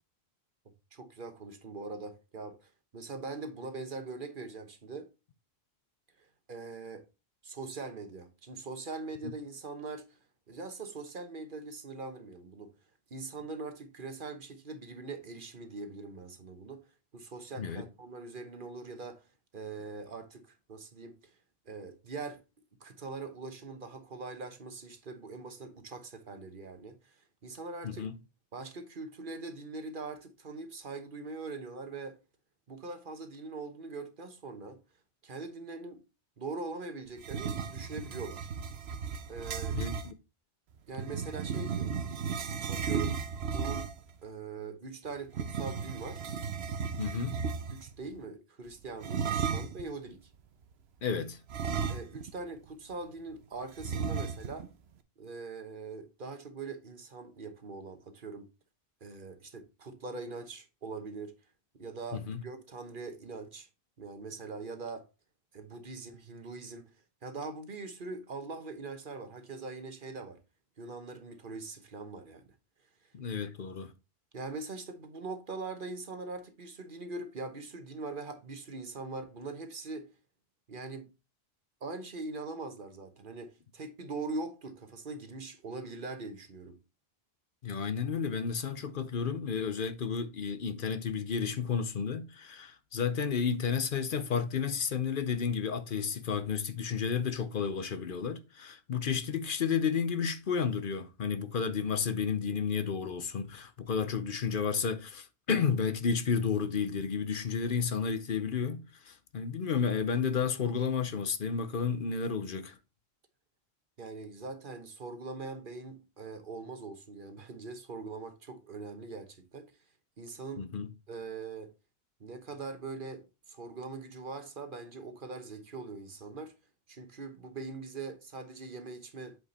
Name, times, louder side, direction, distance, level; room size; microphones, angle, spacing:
voice 1, 0.9-5.1 6.2-7.1 7.4-10.2 10.5-12.7 13.1-16.8 17.1-19.2 19.5-21.3 21.7-22.4 22.8-27.1 27.4-28.1 28.5-32.2 32.7-34.8 35.2-36.0 36.4-38.4 39.3-39.8 40.9-41.9 42.7-43.2 43.5-43.9 44.2-46.2 47.7-50.3 51.9-54.7 55.2-58.5 59.0-61.3 61.7-63.7 64.0-65.1 65.5-66.9 67.2-70.4 70.8-72.5 74.3-80.1 80.7-81.1 81.8-86.8 114.0-119.7 120.2-120.7 121.1-121.7 122.2-126.5 126.9-129.4, right 3 dB, 55° right, 1.3 m, -42 dB
voice 2, 27.8-28.1 39.7-40.1 47.0-47.4 51.0-51.4 62.1-62.4 73.1-73.9 87.6-112.8 120.6-120.9, left 6 dB, 60° left, 0.8 m, -32 dB
sound 1, 37.2-40.1 40.9-44.1 45.3-47.9 49.0-49.9 51.5-52.4 52.7-52.8 53.8-54.7, right 6 dB, 90° right, 1.1 m, -35 dB
8.0 x 5.0 x 4.0 m
omnidirectional pair, 1.0 m